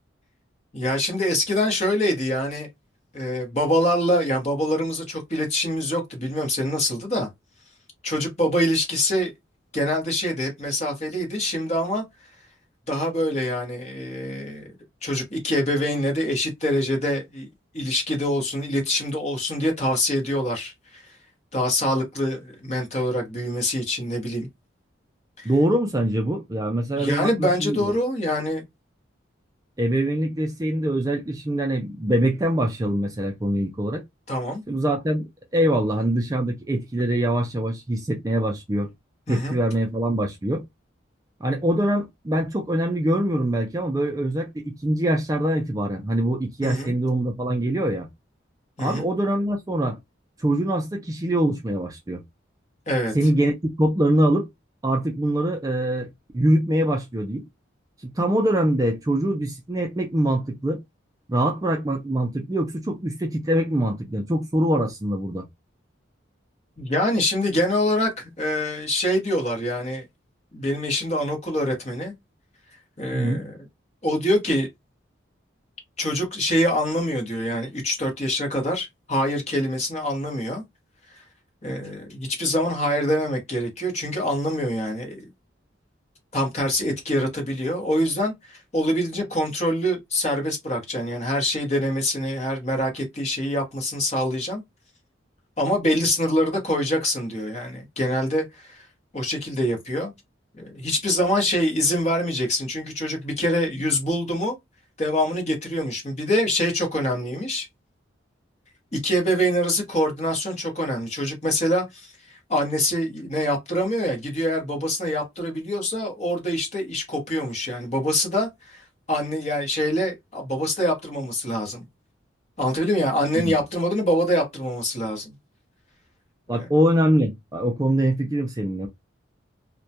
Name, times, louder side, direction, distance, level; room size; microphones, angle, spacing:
voice 1, 0.7-2.7 3.1-7.3 8.0-9.3 9.7-12.0 12.9-14.7 15.0-17.5 17.7-21.1 21.5-24.5 25.4-25.5 26.9-28.6 34.3-34.6 39.3-39.6 46.6-46.9 48.8-49.1 52.9-53.1 66.8-70.0 70.5-72.1 73.0-73.6 74.0-74.7 76.0-80.6 81.1-81.2 81.6-85.3 86.3-94.6 95.6-98.9 99.1-100.1 100.6-104.6 105.0-107.7 108.9-121.8 122.6-125.3 126.5-126.6, equal, 35° left, 0.9 m, -25 dB
voice 2, 25.4-27.8 29.8-34.0 34.7-35.2 35.5-38.9 39.3-40.6 41.4-48.1 48.8-50.0 50.4-52.2 53.1-53.5 53.8-54.5 54.8-56.1 56.3-57.4 58.0-60.8 61.3-65.5 73.1-73.4 126.5-128.9, right 1 dB, 20° right, 0.3 m, -23 dB
2.2 x 2.2 x 2.6 m
head